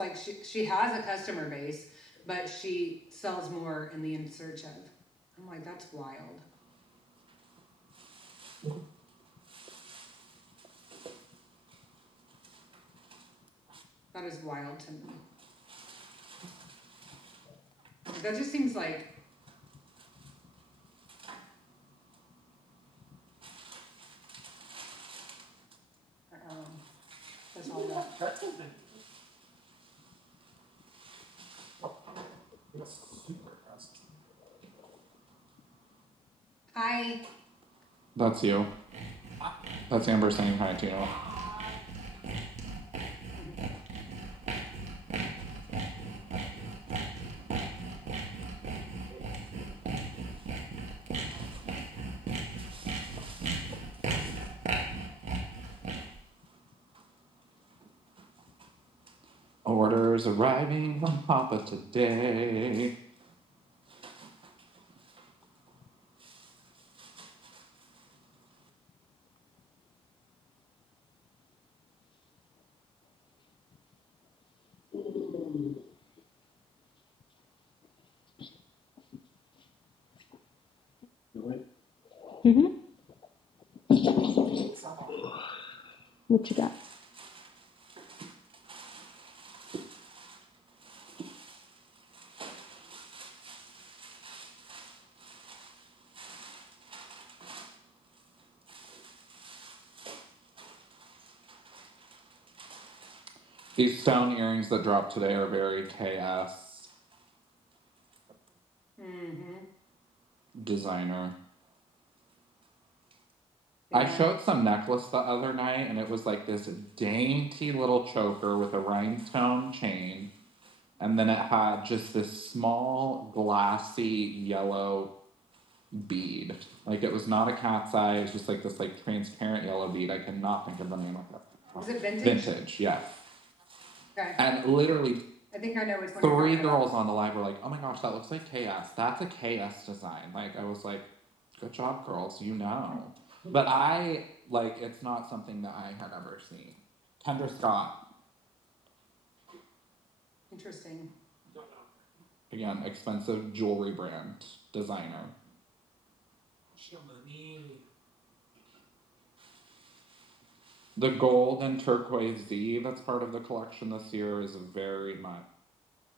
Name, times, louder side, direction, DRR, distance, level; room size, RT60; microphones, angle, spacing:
voice 1, 0.0-4.9 5.4-6.4 14.1-15.2 18.1-19.0 26.4-26.8 27.5-28.0 36.7-37.2 43.4-43.6 109.0-109.6 113.9-114.3 131.8-132.5 134.2-134.4 135.5-136.8 142.9-143.0 150.5-151.1, equal, 5° left, 0 dB, 2.4 m, -36 dB
voice 2, 8.0-8.8 9.5-10.2 10.9-11.2 13.1-13.2 13.7-13.8 15.0-15.2 15.7-17.3 18.0-18.2 21.1-21.4 23.4-25.5 26.5-29.2 30.9-32.4 32.7-33.9 38.2-38.7 39.4-39.6 39.9-41.8 45.4-45.5 47.4-47.5 49.1-49.2 50.4-50.5 51.3-51.8 52.3-53.8 54.1-54.5 59.6-62.9 63.9-64.5 65.2-65.3 66.2-66.5 67.0-67.6 84.5-85.2 86.4-87.5 87.9-88.4 88.6-90.4 90.8-91.6 92.1-95.7 96.1-97.8 98.7-100.3 100.6-102.2 102.6-103.2 103.5-106.8 110.5-111.3 113.9-120.3 120.6-120.7 121.0-125.1 125.9-131.4 131.7-131.9 132.2-133.4 133.7-134.1 134.4-135.2 136.2-141.0 141.6-143.1 143.4-146.7 147.2-147.9 149.5-149.6 151.5-151.8 152.5-155.3 156.8-157.8 159.4-159.5 160.7-165.5, right 4 dB, 50° right, 7 dB, 0.6 m, -32 dB
Sawing, 38.4-56.2, right 3 dB, 75° right, 1.2 m, -37 dB
voice 3, 74.9-75.8 81.4-81.6 82.2-82.7 83.9-84.7 85.1-85.8 86.3-86.7, left 7 dB, 45° left, 10 dB, 0.4 m, -26 dB
6.2 x 3.8 x 6.0 m, 0.63 s
cardioid pair, 55°, 12 cm